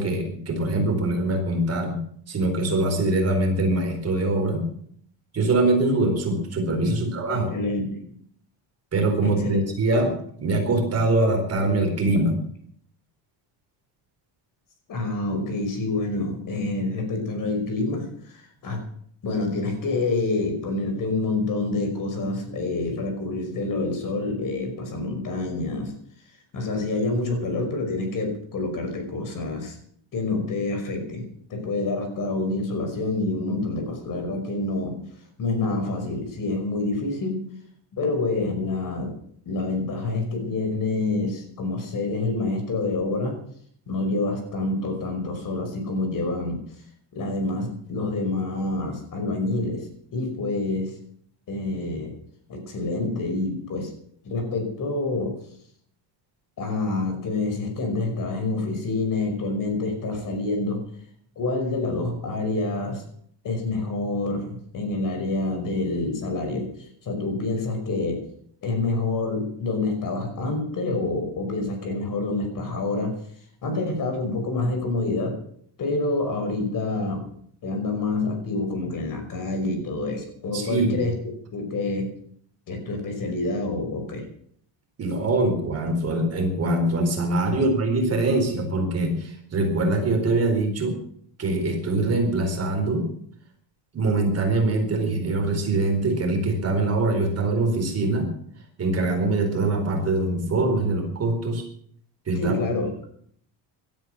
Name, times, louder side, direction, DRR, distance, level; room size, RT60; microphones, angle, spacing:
voice 1, 0.0-2.0 2.3-4.6 5.3-7.5 8.9-10.1 10.4-12.3 80.5-81.0 85.0-91.0 91.4-93.1 93.9-98.3 98.8-101.6 102.3-102.5, right 2 dB, 30° right, 3 dB, 4.3 m, -23 dB
voice 2, 7.3-8.0 9.2-9.6 14.9-18.8 19.2-25.9 26.5-29.8 30.1-35.0 35.4-37.5 37.9-39.1 39.5-43.4 43.9-46.6 47.1-50.9 51.5-52.1 52.5-53.9 54.2-55.4 56.6-60.8 61.4-63.0 63.4-66.7 67.0-68.2 68.6-73.1 73.6-75.4 75.8-77.3 77.6-81.2 81.5-82.1 82.7-84.3 87.5-87.6 102.4-102.9, left 2 dB, 45° left, 5 dB, 5.6 m, -27 dB
18.0 x 12.5 x 6.3 m, 0.63 s
cardioid pair, 155°, 46 cm